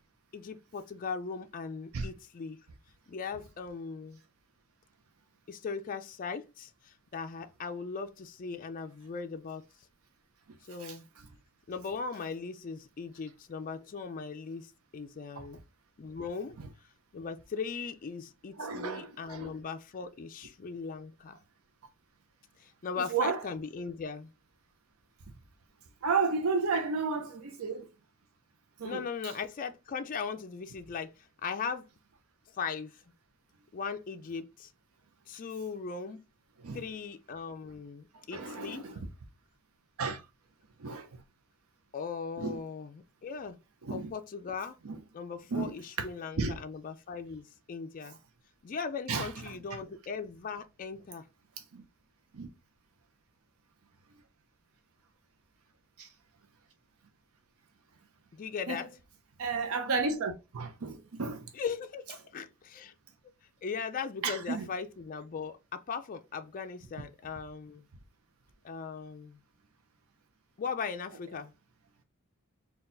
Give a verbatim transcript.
Egypt, Portugal, Rome, and Italy. They have um historical sites that ha- I would love to see and I've read about. So number one on my list is Egypt. Number two on my list is um Rome. Number three is Italy, and number four is Sri Lanka. Number It's five what? can be India. Oh, the country I do not want to visit. No, Hmm. no, no, no. I said country I want to visit. Like I have five. One Egypt, two Rome, three um Italy, or yeah, or Portugal. Number four is Sri Lanka, and number five is India. Do you have any country you don't want to ever enter? Do you get that? Uh, Afghanistan. Yeah, that's because they are fighting now. But apart from Afghanistan, um, um, what about in Africa?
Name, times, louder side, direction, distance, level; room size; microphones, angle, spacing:
voice 1, 0.3-2.6 3.1-4.2 5.5-9.7 10.6-11.0 11.7-15.6 16.0-16.6 17.1-21.4 22.6-24.3 28.8-31.8 32.5-33.0 33.7-34.7 35.3-36.2 36.7-38.9 41.9-43.6 43.9-44.8 45.1-48.2 48.6-51.3 58.3-58.9 61.5-62.9 63.6-67.8 68.6-69.4 70.6-71.5, left 5 dB, 40° left, 0.4 m, -39 dB
voice 2, 18.6-19.5 23.0-23.4 26.0-27.9 28.8-29.0 36.6-36.8 38.3-39.1 40.0-40.2 40.8-41.1 42.4-42.6 43.8-44.1 44.8-45.0 45.5-46.1 46.4-46.6 49.1-49.5 51.6-51.8 52.3-52.5 56.0-56.1 58.7-58.8 59.4-61.5 64.2-64.7, right 4 dB, 70° right, 0.6 m, -33 dB
4.2 x 2.3 x 3.8 m
head